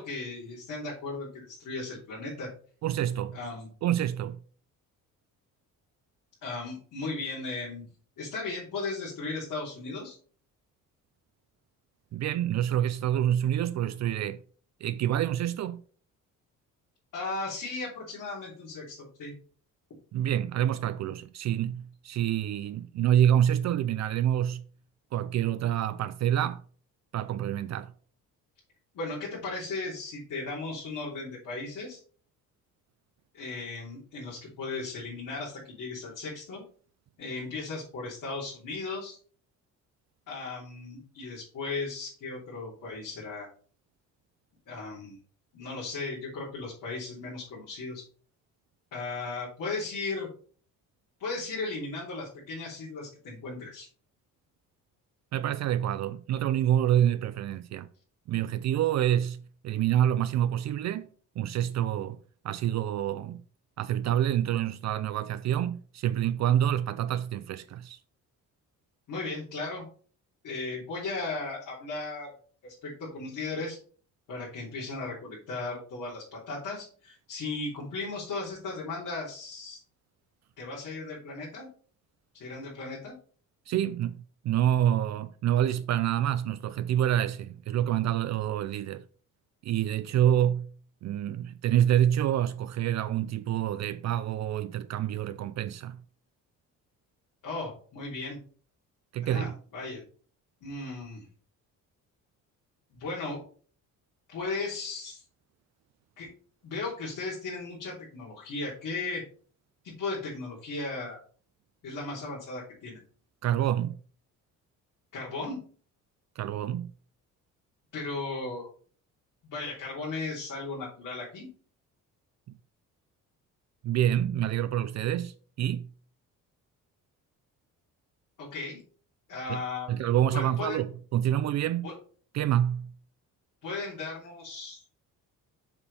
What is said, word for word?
que están de acuerdo en que destruyas el planeta. Un sexto. Um, un sexto. Um, muy bien. Eh, está bien. ¿Puedes destruir Estados Unidos? Bien, no sé lo que es Estados Unidos, pero destruiré. ¿Equivale a un sexto? Ah, uh, sí, aproximadamente un sexto, sí. Bien, haremos cálculos. Si, si no llega a un sexto, eliminaremos cualquier otra parcela para complementar. Bueno, ¿qué te parece si te damos un orden de países eh, en los que puedes eliminar hasta que llegues al sexto? Eh, empiezas por Estados Unidos um, y después, ¿qué otro país será? Um, no lo sé, yo creo que los países menos conocidos. Uh, puedes ir, puedes ir eliminando las pequeñas islas que te encuentres. Me parece adecuado. No tengo ningún orden de preferencia. Mi objetivo es eliminar lo máximo posible. Un sexto ha sido aceptable dentro de nuestra negociación, siempre y cuando las patatas estén frescas. Muy bien, claro. Eh, voy a hablar respecto con los líderes para que empiecen a recolectar todas las patatas. Si cumplimos todas estas demandas, ¿te vas a ir del planeta? ¿Se irán del planeta? Sí, no, no valéis para nada más. Nuestro objetivo era ese, es lo que me ha dado el líder. Y de hecho, tenéis derecho a escoger algún tipo de pago, intercambio, recompensa. Oh, muy bien. ¿Qué queréis? Ah, vaya. Mm. Bueno, pues que veo que ustedes tienen mucha tecnología. ¿Qué tipo de tecnología es la más avanzada que tienen? Carbón. ¿Carbón? Carbón. Pero, vaya, ¿carbón es algo natural aquí? Bien, me alegro por ustedes. ¿Y? Ok. Uh, el carbón es avanzado. Pueden, funciona muy bien. Quema. ¿Pueden darnos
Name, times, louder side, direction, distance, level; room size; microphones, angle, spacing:
voice 1, 0.0-2.5 3.3-3.7 6.4-7.9 8.2-10.2 17.1-19.3 28.9-32.0 33.3-36.6 37.2-39.2 40.3-43.5 44.7-45.2 45.5-48.0 48.9-50.3 51.2-53.9 69.1-69.8 70.4-72.3 72.6-73.8 74.3-79.8 80.6-81.7 82.3-83.1 97.4-98.4 99.2-100.0 100.6-101.2 102.9-103.4 104.3-105.2 106.2-106.3 106.6-109.2 109.8-111.2 111.8-113.0 115.1-115.6 117.9-118.7 119.4-121.5 128.4-128.8 129.3-129.9 130.3-130.8 131.8-131.9 133.6-134.8, left 3 dB, 65° left, 3.4 m, -36 dB
voice 2, 2.8-3.4 3.8-4.4 12.1-14.4 14.8-15.8 20.1-24.6 25.1-26.6 27.1-27.9 55.3-57.9 58.3-61.1 61.4-62.2 62.4-63.4 63.8-68.0 83.7-84.2 84.4-89.0 89.6-90.7 91.0-96.0 99.1-99.5 113.4-114.0 116.4-116.9 122.5-122.6 123.8-125.9 129.5-129.6 129.9-131.9 132.3-132.9, right 11 dB, 55° right, 0.5 m, -27 dB
7.1 x 5.4 x 4.2 m
cardioid pair, 125°, 33 cm